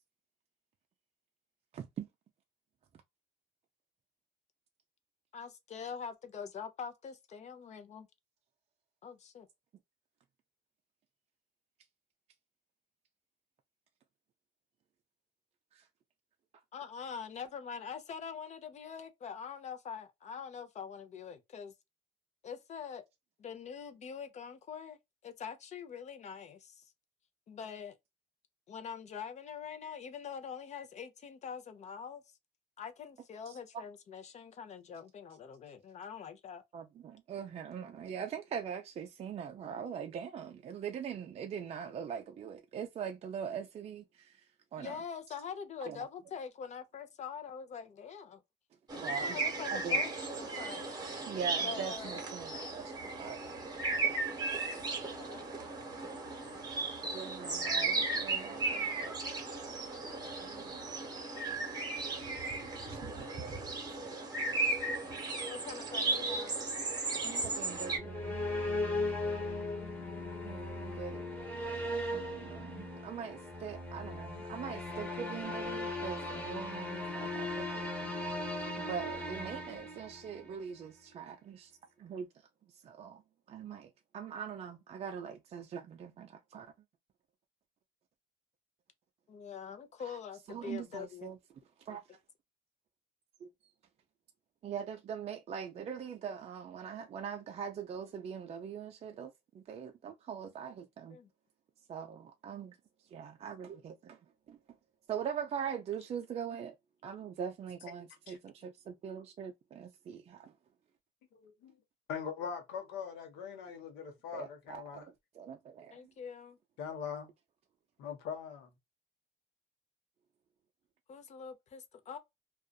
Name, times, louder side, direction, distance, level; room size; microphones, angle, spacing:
voice 1, 1.7-2.1 15.7-15.9 33.5-33.6 36.7-45.0 45.8-46.1 48.9-49.4 49.7-50.0 51.3-53.4 57.1-59.1 60.3-60.8 62.9-63.6 64.0-64.3 67.2-68.4 70.4-71.3 72.1-78.1 78.8-81.7 82.0-83.2 83.5-86.7 90.1-90.2 90.5-91.4 91.8-92.0 93.4-93.7 94.6-101.2 101.9-104.2 104.5-104.6 105.1-106.8 107.0-110.5 114.3-116.0, right 7 dB, 40° right, 0.4 m, -42 dB
voice 2, 5.3-8.1 9.0-9.5 16.7-21.7 22.4-23.0 23.4-25.0 25.2-26.8 27.5-27.9 28.7-32.2 32.8-36.6 44.8-48.4 49.2-50.8 51.6-52.2 55.0-55.5 65.4-66.6 69.4-70.0 89.3-91.3 91.9-92.0 101.1-101.3 115.9-116.6 121.1-122.2, left 7 dB, 45° left, 0.6 m, -44 dB
sound 1, 48.9-68.0, right 3 dB, 25° right, 1.0 m, -35 dB
sound 2, 67.7-80.6, left 2 dB, 10° left, 1.1 m, -38 dB
voice 3, 111.3-111.7 112.1-115.0 116.8-117.3 118.0-118.7, left 7 dB, 90° left, 0.9 m, -41 dB
2.5 x 2.3 x 2.2 m
cardioid pair, 110°, 17 cm